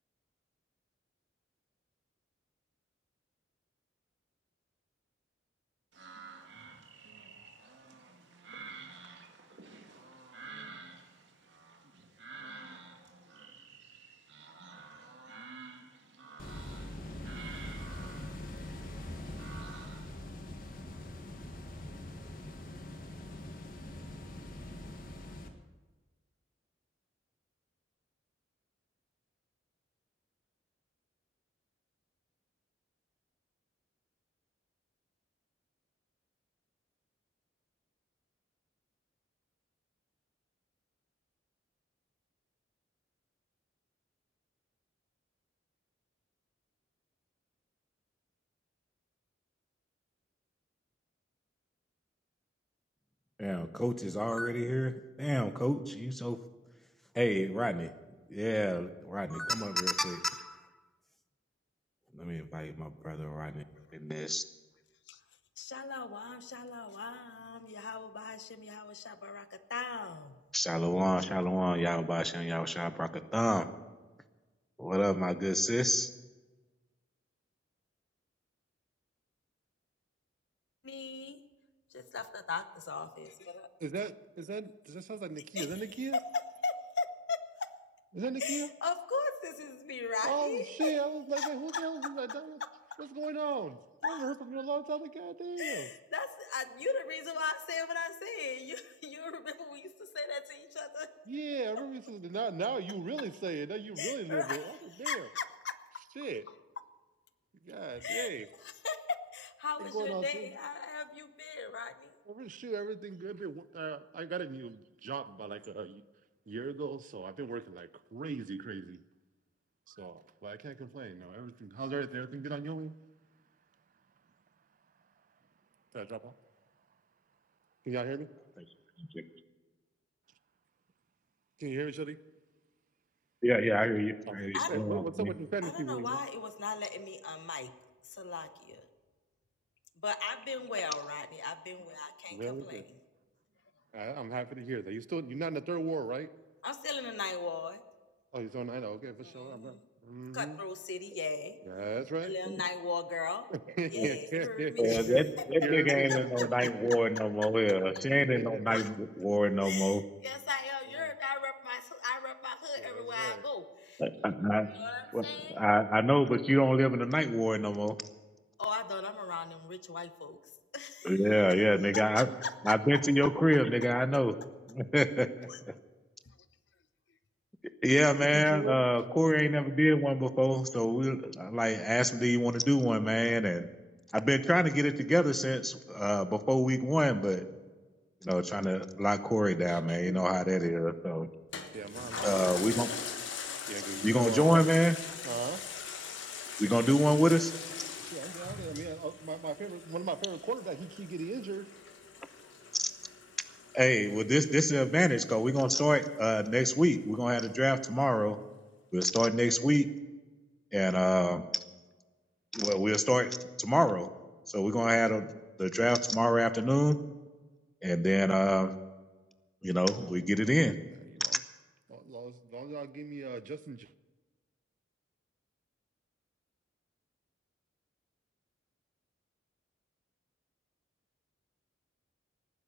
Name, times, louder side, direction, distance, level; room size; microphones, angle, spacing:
sound 1, 5.9-20.2, right 4 dB, 65° right, 2.0 m, -50 dB
sound 2, 16.4-25.5, left 1 dB, 50° left, 1.8 m, -43 dB
voice 1, 53.4-56.4 57.1-57.9 58.3-60.6 62.1-63.6 63.9-64.4 70.5-73.7 74.8-76.1 129.0-129.2 133.4-135.3 152.5-152.6 154.0-154.1 154.8-160.0 164.0-164.7 165.1-165.2 165.5-168.0 171.0-172.3 172.6-174.3 174.7-175.5 177.8-183.7 184.1-187.4 188.2-191.3 192.2-192.9 194.0-195.0 196.6-197.5 202.7-202.9 203.7-208.4 208.9-209.9 210.7-211.4 212.5-214.1 214.5-215.3 215.6-217.0 217.8-218.7 219.6-220.8 221.2-221.3, equal, ahead, 0.7 m, -28 dB
voice 2, 65.6-70.4 71.2-71.3 80.8-81.4 81.9-83.7 85.6-85.7 86.1-86.2 86.6-87.4 88.4-90.9 91.4-91.5 94.0-94.2 95.6-99.9 100.1-101.1 104.0-104.7 105.0-105.7 108.0-108.3 108.8-112.1 134.5-134.7 135.6-137.7 138.1-138.9 140.0-142.8 146.6-147.8 149.3-149.8 150.3-151.6 152.2-153.5 153.9-155.1 156.1-156.7 158.7-158.9 159.6-164.0 164.7-165.6 168.6-170.4 170.7-171.1 171.9-172.7 175.5-175.6, left 5 dB, 65° left, 0.8 m, -37 dB
voice 3, 83.8-86.2 88.1-88.7 90.2-92.6 93.0-95.9 101.3-105.3 106.2-106.5 107.6-108.5 109.8-110.5 112.3-116.0 116.5-119.0 119.9-123.0 125.9-126.3 127.8-128.3 131.6-132.2 134.3-136.2 142.3-142.8 143.9-146.3 148.3-149.8 150.0-150.6 151.6-152.3 153.5-155.2 155.6-156.5 156.8-157.0 158.1-158.7 160.9-161.1 162.8-163.4 164.8-165.2 171.6-171.8 178.2-178.9 189.7-190.3 191.7-192.3 193.7-194.7 195.2-195.6 198.0-201.7 220.4-220.6 221.1-221.4 221.9-223.9, right 4 dB, 45° right, 0.4 m, -38 dB
Toilet flush, 191.5-206.3 206.8-206.9, left 5 dB, 85° left, 1.6 m, -42 dB
18.5 x 9.9 x 7.0 m
head